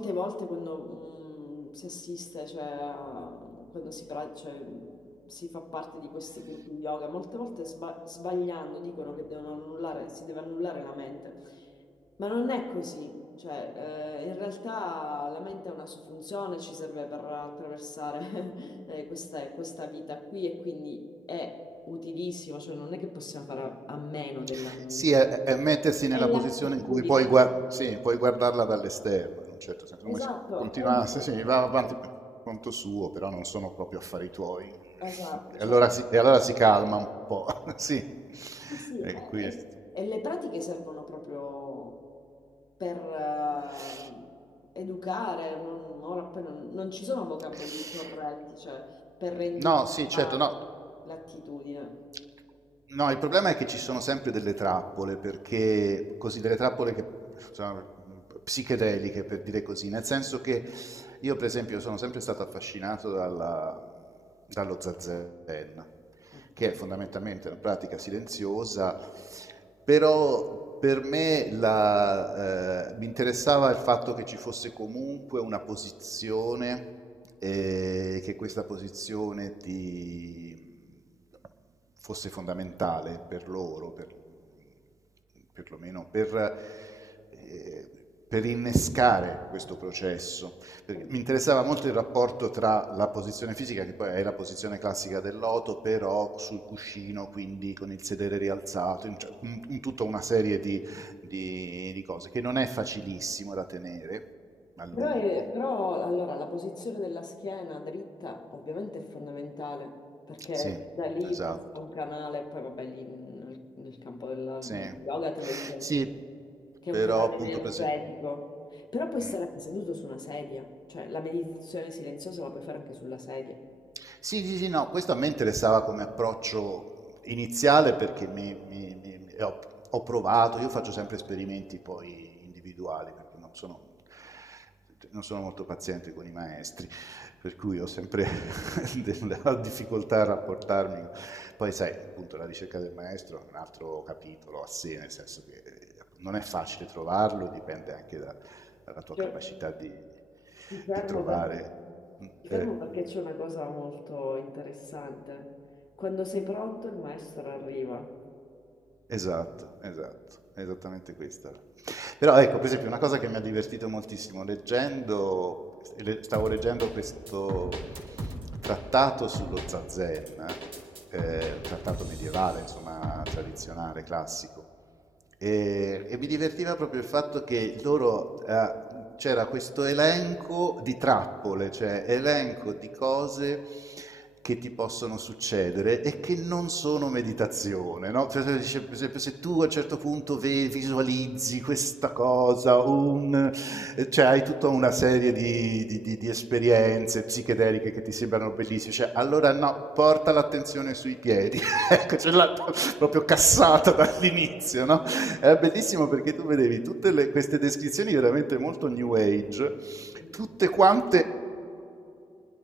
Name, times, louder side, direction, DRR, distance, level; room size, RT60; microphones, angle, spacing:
voice 1, 0.0-4.9 5.3-11.7 12.2-25.2 26.1-27.3 30.0-31.3 35.0-35.8 38.7-39.5 39.9-42.0 42.8-44.3 44.7-49.8 50.1-50.4 51.0-52.0 66.3-66.7 90.9-91.1 104.9-110.0 110.3-115.9 116.8-123.6 149.2-149.4 150.7-151.5 152.4-155.5 156.0-158.1 210.1-210.4, left 3 dB, 45° left, 4 dB, 1.5 m, -35 dB
voice 2, 24.5-30.2 30.6-31.9 32.5-34.7 35.0-35.3 35.5-38.0 38.3-39.5 43.8-44.0 47.6-48.1 49.6-50.5 52.9-57.0 57.4-63.8 64.6-65.8 66.3-69.5 69.9-70.5 70.8-76.8 77.4-80.6 82.0-83.9 85.7-87.1 87.4-87.9 88.3-104.2 104.8-105.1 110.6-110.8 111.3-111.6 114.6-114.9 115.5-116.1 116.9-117.8 124.0-126.8 127.2-129.5 129.9-133.1 133.4-133.8 134.1-134.6 135.1-135.5 135.8-140.4 140.7-145.6 146.2-148.6 149.1-149.2 149.6-150.0 150.6-150.8 151.1-151.6 152.2-152.7 159.1-160.1 160.6-161.5 161.8-165.5 166.0-167.8 168.2-168.3 168.6-170.5 171.1-174.5 175.4-211.2, right 3 dB, 35° right, 11 dB, 0.7 m, -27 dB
sound 1, 166.3-166.9 167.3-168.7 169.3-169.7 170.1-172.7 173.0-173.4, right 1 dB, 65° right, 2.0 m, -35 dB
24.5 x 9.8 x 3.6 m, 2.6 s
cardioid pair, 85°, 9 cm